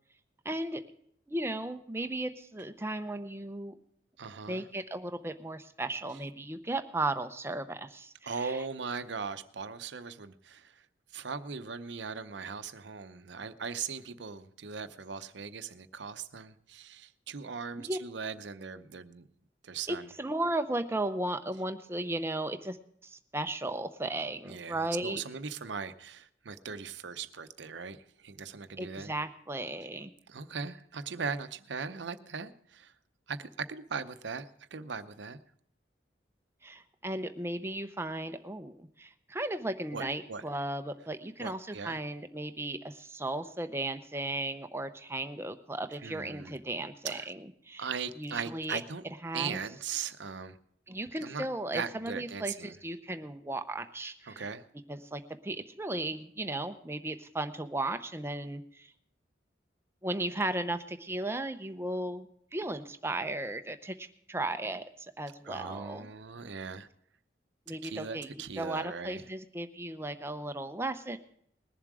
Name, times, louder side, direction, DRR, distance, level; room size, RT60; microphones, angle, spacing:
voice 1, 0.4-0.8 1.3-3.8 4.5-8.6 17.8-18.0 19.9-22.8 23.0-25.2 28.8-30.1 36.6-47.9 48.2-48.8 49.2-49.6 50.9-54.5 54.9-58.9 60.0-66.1 67.7-71.2, right 2 dB, 15° right, 9 dB, 0.6 m, -35 dB
voice 2, 4.2-4.6 8.2-10.8 11.1-19.3 19.6-20.1 24.5-29.1 30.3-32.9 33.3-35.4 39.9-40.4 41.4-42.0 46.0-46.6 47.0-47.3 47.8-49.0 49.3-50.6 51.2-51.5 51.7-52.7 54.3-54.6 65.4-66.9 67.7-69.2, right 5 dB, 75° right, 11 dB, 0.7 m, -39 dB
21.0 x 7.4 x 4.8 m, 0.69 s
head